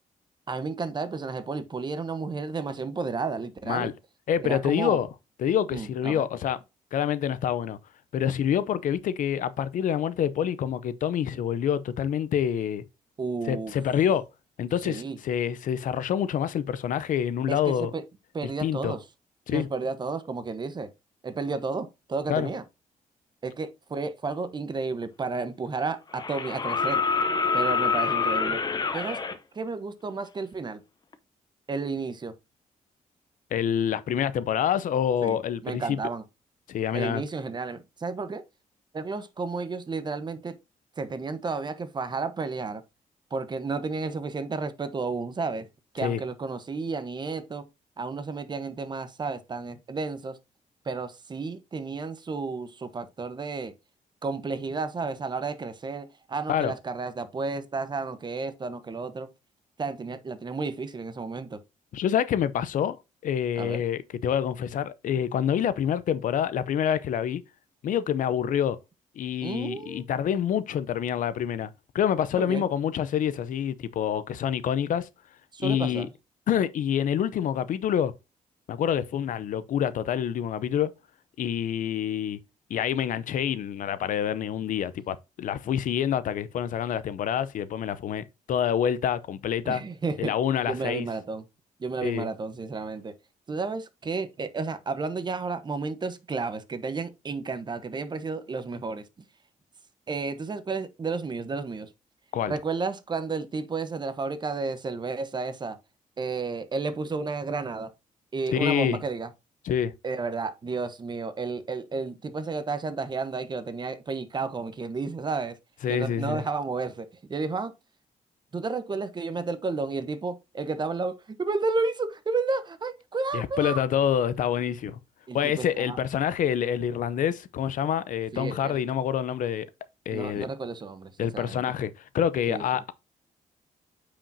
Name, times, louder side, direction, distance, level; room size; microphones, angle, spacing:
voice 1, 0.5-3.9 4.4-5.0 5.7-6.2 13.2-13.7 14.8-15.2 17.5-18.0 18.3-19.0 19.5-20.9 21.2-22.6 23.4-27.0 27.5-28.6 28.9-29.2 29.5-30.8 31.7-32.3 35.2-36.2 36.9-38.4 38.9-40.6 41.0-42.8 43.3-45.7 45.9-47.6 48.0-50.4 50.8-53.7 54.2-59.3 59.8-61.6 63.5-63.8 69.4-70.0 72.3-72.6 75.5-76.1 89.6-90.3 90.6-91.4 91.8-93.1 93.5-99.0 100.1-101.9 102.5-105.8 106.2-107.9 108.3-109.3 110.0-115.6 115.9-117.7 118.5-123.8 125.3-126.0 128.3-128.8 130.1-131.6 132.5-132.8, right 4 dB, 30° right, 1.0 m, -32 dB
voice 2, 4.3-5.1 5.4-6.6 6.9-7.8 8.1-12.8 13.5-14.3 14.6-17.9 18.6-19.0 19.5-19.7 22.3-22.5 33.5-36.0 36.7-37.2 46.0-46.2 56.5-56.7 61.9-63.0 63.2-67.4 67.8-68.8 69.2-75.1 75.6-76.1 76.5-78.1 78.7-80.9 81.4-82.4 82.7-89.8 90.2-91.1 92.0-92.3 102.3-102.5 108.5-109.0 109.6-109.9 115.8-116.4 123.3-125.0 125.3-129.7 130.1-130.5 131.2-132.9, left 9 dB, 70° left, 0.6 m, -27 dB
sound 1, 25.0-25.1 26.1-29.4 31.1-31.2, left 5 dB, 30° left, 0.8 m, -26 dB
8.8 x 5.0 x 2.7 m
cardioid pair, 125°, 14 cm